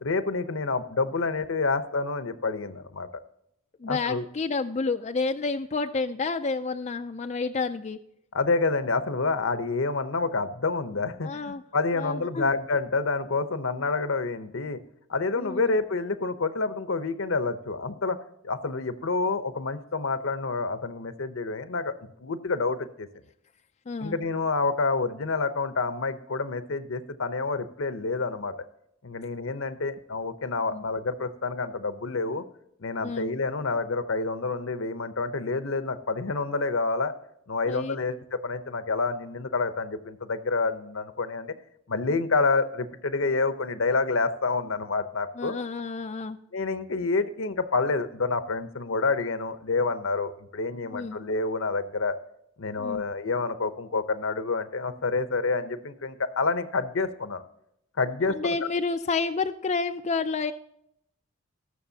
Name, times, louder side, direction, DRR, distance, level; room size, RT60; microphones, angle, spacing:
voice 1, 0.0-3.1 3.9-4.3 8.3-14.8 15.1-18.2 18.4-21.9 22.2-23.1 24.0-28.7 29.0-32.4 32.8-37.1 37.5-41.5 41.9-45.6 46.5-52.2 52.6-57.4 58.0-58.5, left 3 dB, 65° left, 11 dB, 0.8 m, -28 dB
voice 2, 3.8-8.0 11.2-11.6 12.0-12.5 15.4-15.7 23.9-24.2 30.7-30.8 33.0-33.3 37.7-38.0 45.4-46.4 50.9-51.2 52.8-53.0 58.3-60.5, left 4 dB, 30° left, 7 dB, 0.4 m, -30 dB
20.0 x 6.7 x 2.8 m, 0.76 s
head